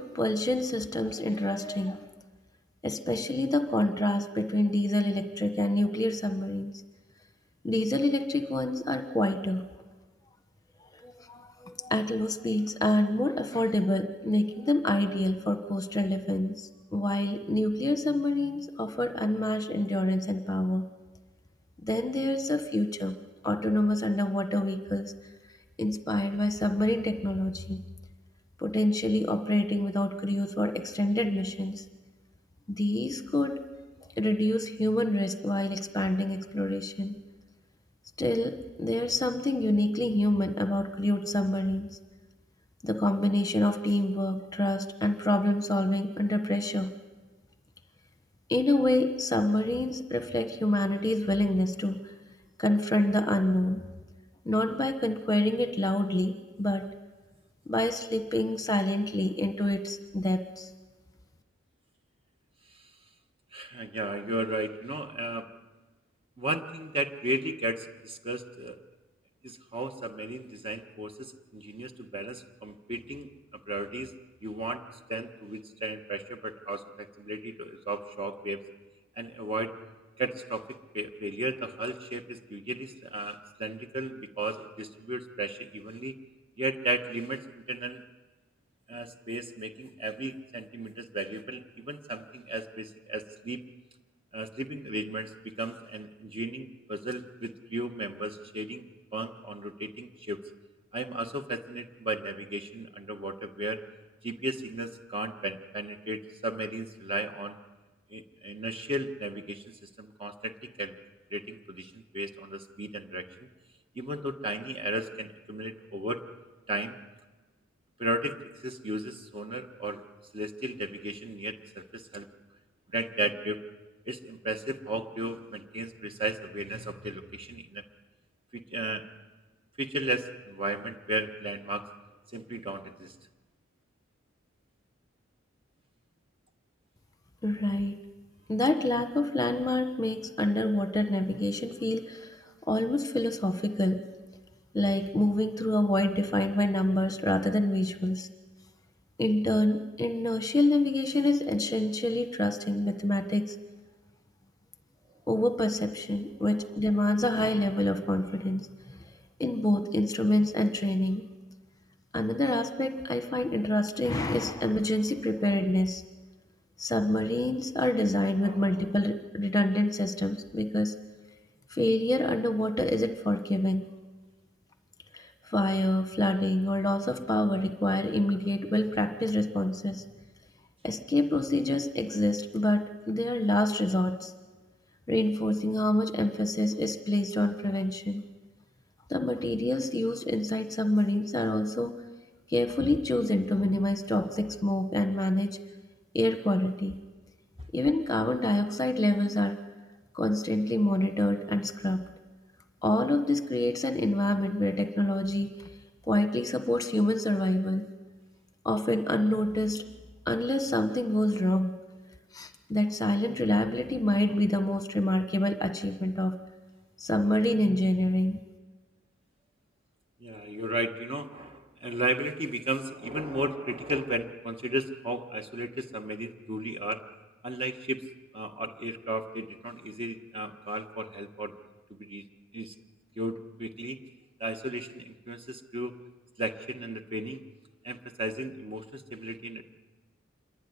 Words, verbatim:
Propulsion systems interesting, especially the contrast between diesel electric and nuclear submarines. Diesel electric ones are quieter at low speeds and more affordable, making them ideal for coastal defense, while nuclear submarines offer unmatched endurance and power. Then there's the future autonomous underwater vehicles inspired by submarine technology, potentially operating without crews for extended missions. These could reduce human risk while expanding exploration. Still, there's something uniquely human about crewed submarines. The combination of teamwork, trust, and problem solving under pressure. In a way, submarines reflect humanity's willingness to confront the unknown, not by conquering it loudly, but by slipping silently into its depths. Yeah, you're right. You know, uh, one thing that rarely gets discussed uh, is how submarine design forces engineers to balance competing uh, priorities. You want strength to withstand pressure, but also flexibility to absorb shock waves and avoid catastrophic fa- failure. The hull shape is usually uh, cylindrical because it distributes pressure evenly, yet that limits internal uh, space, making every centimeter valuable. Even something as basic as sleep, uh, sleeping arrangements becomes an engineering puzzle with crew members sharing bunk on rotating shifts. I am also fascinated by navigation underwater, where G P S signals can't pen- penetrate. Submarines rely on i- inertial navigation system, constantly calculating positions based on the speed and direction. Even though tiny errors can accumulate over time, periodic fixes uses sonar or celestial navigation near the surface help prevent that drift. It's impressive how crew maintains precise awareness of their location in a feat- uh, featureless environment where landmarks simply don't exist. Right. That lack of landmark makes underwater navigation feel almost philosophical, like moving through a void defined by numbers rather than visuals. In turn, inertial navigation is essentially trusting mathematics over perception, which demands a high level of confidence in both instruments and training. Another aspect I find interesting is emergency preparedness. Submarines are designed with multiple redundant systems because failure underwater isn't forgiving. Fire, flooding, or loss of power require immediate, well practiced responses. Escape procedures exist, but they are last resorts, reinforcing how much emphasis is placed on prevention. The materials used inside submarines are also carefully chosen to minimize toxic smoke and manage air quality. Even carbon dioxide levels are constantly monitored and scrubbed. All of this creates an environment where technology quietly supports human survival, often unnoticed unless something goes wrong. That silent reliability might be the most remarkable achievement of submarine engineering. Yeah, you're right. You know, and liability becomes even more critical when considers how isolated submarines truly are. Unlike ships uh, or aircraft, they did not easily uh, call for help or to be re- rescued quickly. The isolation influences crew selection and the training, emphasizing emotional stability and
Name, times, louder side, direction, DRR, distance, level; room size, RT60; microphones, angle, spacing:
voice 1, 0.0-2.1 2.8-6.7 7.6-9.6 11.0-20.9 21.8-23.1 23.4-25.1 25.8-27.8 28.6-31.8 32.7-33.6 34.2-37.2 38.2-41.9 42.8-46.9 48.5-52.1 52.6-53.8 54.4-56.9 57.7-60.7 137.4-138.0 138.5-142.4 142.7-144.0 144.7-148.3 149.2-153.5 155.3-158.7 159.4-161.2 162.1-166.0 166.8-170.9 171.7-173.9 175.1-180.0 180.8-184.3 185.1-188.2 189.1-192.0 192.5-195.6 196.1-197.0 197.7-199.6 200.1-202.0 202.8-205.7 206.1-207.9 208.6-210.0 210.2-211.7 212.3-216.4 217.0-218.4, left 1 dB, 20° left, 8 dB, 1.3 m, -27 dB
voice 2, 63.5-65.5 66.4-68.8 69.4-73.3 73.7-74.1 74.4-74.8 75.1-78.6 79.2-79.7 80.2-80.7 80.9-86.1 86.6-88.0 88.9-93.6 94.3-100.4 100.9-103.8 104.2-107.6 108.1-109.6 110.0-111.0 111.3-113.3 113.9-116.2 116.7-117.0 118.0-120.0 120.3-122.3 122.9-123.6 124.1-127.8 128.5-129.0 129.8-131.8 132.3-133.1 168.4-168.8 220.2-227.0 227.4-228.0 228.3-231.6 231.9-232.2 232.5-232.7 233.2-234.0 234.4-235.9 236.4-237.4 237.8-239.6, right 1 dB, 25° right, 7 dB, 1.5 m, -35 dB
27.0 x 22.5 x 9.7 m, 1.3 s
head